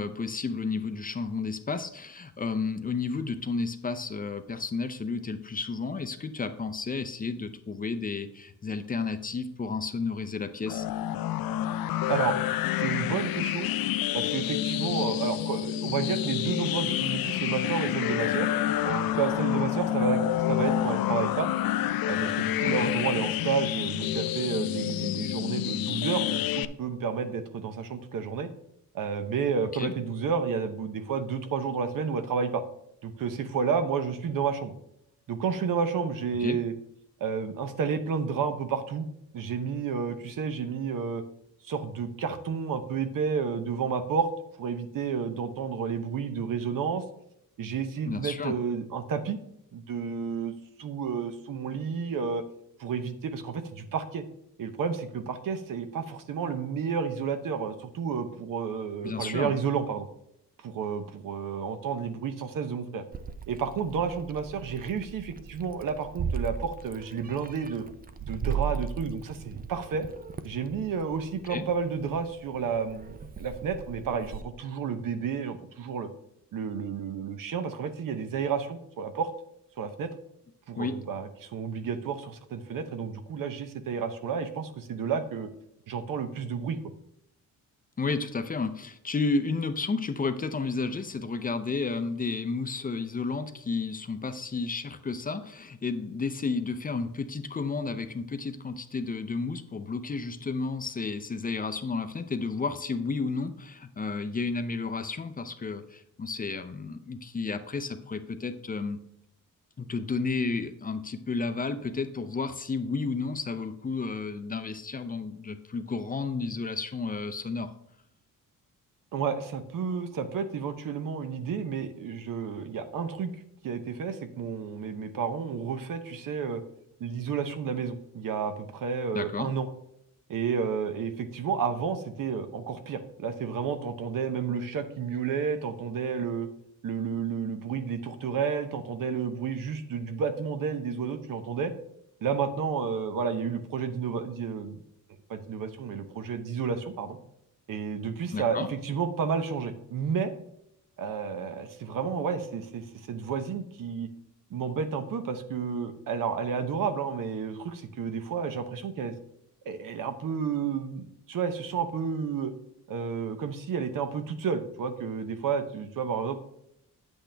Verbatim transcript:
possible au niveau du changement d'espace. Euh, au niveau de ton espace euh, personnel, celui où tu es le plus souvent, est-ce que tu as pensé à essayer de trouver des alternatives pour insonoriser la pièce? Alors, c'est une bonne question, parce qu'effectivement, euh, alors, on va dire que les deux endroits que j'utilise chez ma soeur et celle de ma soeur, en tout cas celle de ma soeur, ça va, ça va être quand elle ne travaille pas, euh, parce que du coup, là, en ce moment, elle est en stage, donc elle fait euh, des, des, des journées de douze heures, donc je peux me permettre d'être dans sa chambre toute la journée. Euh, mais euh, comme elle fait douze heures, il y a des fois deux trois jours dans la semaine où elle ne travaille pas. Donc euh, ces fois-là, moi je suis dans ma chambre. Donc quand je suis dans ma chambre, j'ai Ok. euh, installé plein de draps un peu partout. J'ai mis, euh, tu sais, j'ai mis euh, sorte de carton un peu épais euh, devant ma porte pour éviter euh, d'entendre les bruits de résonance. J'ai essayé de Bien mettre sûr. euh, un tapis de, sous, euh, sous mon lit euh, pour éviter, parce qu'en fait c'est du parquet. Et le problème c'est que le parquet, c'est pas forcément le meilleur isolateur, euh, surtout euh, pour, euh, Bien enfin le meilleur sûr. isolant, pardon, pour, euh, pour euh, entendre les bruits sans cesse de mon frère. Et par contre, dans la chambre de ma soeur, j'ai réussi effectivement. Là, par contre, la porte, euh, je l'ai blindée de, de draps, de trucs, donc ça, c'est parfait. J'ai mis euh, aussi plein, pas Ok. mal de draps sur la, la fenêtre, mais pareil, j'entends toujours le bébé, j'entends toujours le, le, le, le- le chien, parce qu'en fait, tu sais, il y a des aérations sur la porte, sur la fenêtre, pour, euh, Oui. bah, qui sont obligatoires sur certaines fenêtres, et donc du coup, là, j'ai cette aération-là, et je pense que c'est de là que j'entends le plus de bruit, quoi. Oui, tout à fait, ouais. Tu, une option que tu pourrais peut-être envisager, c'est de regarder euh, des mousses euh, isolantes qui sont pas si chères que ça et d'essayer de faire une petite commande avec une petite quantité de, de mousse pour bloquer justement ces, ces aérations dans la fenêtre et de voir si oui ou non euh, il y a une amélioration parce que on sait, euh, puis après ça pourrait peut-être euh, te donner un petit peu l'aval peut-être pour voir si oui ou non ça vaut le coup euh, d'investir dans de plus grandes isolations euh, sonores. Ouais, ça peut, ça peut être éventuellement une idée, mais je, il y a un truc qui a été fait, c'est que mon, mes, mes parents ont refait, tu sais, euh, l'isolation de la maison il y a à peu près euh, D'accord. un an. Et, euh, et effectivement, avant, c'était euh, encore pire. Là, c'est vraiment, t'entendais même le chat qui miaulait, t'entendais le, le, le, le, le bruit des tourterelles, t'entendais le bruit juste de- du battement d'ailes des oiseaux, tu l'entendais. Là, maintenant, euh, voilà, il y a eu le projet d'innovation, pas d'innovation, mais le projet d'isolation, pardon. Et depuis, ça a D'accord. effectivement pas mal changé. Mais euh, c'est vraiment, ouais, c'est c'est- c'est cette voisine qui m'embête un peu parce que, alors, elle est adorable, hein, mais le truc, c'est que des fois, j'ai l'impression qu'elle elle elle est un peu, tu vois, elle se sent un peu euh, comme si elle était un peu toute seule. Tu vois, que des fois, tu, tu vois, par exemple,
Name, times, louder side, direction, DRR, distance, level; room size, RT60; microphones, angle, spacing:
voice 1, 0.0-10.9 22.6-22.9 29.7-29.9 36.4-36.6 48.1-48.6 59.0-59.5 71.5-71.7 80.8-81.0 88.0-109.0 109.8-117.7 129.1-129.5 148.3-148.7, left 4 dB, 25° left, 8 dB, 0.6 m, -32 dB
sound 1, 10.7-26.7, left 12 dB, 85° left, 0.5 m, -28 dB
voice 2, 12.8-13.7 14.1-18.5 18.8-20.2 20.5-21.5 22.1-28.5 28.9-32.6 33.0-34.7 35.3-36.7 37.2-39.1 39.3-41.2 41.6-44.3 44.6-47.0 47.6-49.4 49.7-50.5 50.8-52.4 52.8-54.2 54.6-60.1 60.6-63.0 63.5-67.9 68.2-70.1 70.4-76.1 76.5-79.3 79.8-80.1 80.7-85.5 85.9-86.8 119.1-123.3 123.6-126.6 127.0-129.7 130.3-136.5 136.8-141.7 142.2-144.8 145.3-147.2 147.7-150.3 151.0-154.1 154.5-159.1 159.6-162.5 162.9-166.4, right 6 dB, 70° right, 10 dB, 1.0 m, -31 dB
Meow, 63.1-74.4, right 6 dB, 25° right, 0.5 m, -38 dB
8.8 x 8.2 x 3.4 m, 0.76 s
wide cardioid pair, 140°, 34 cm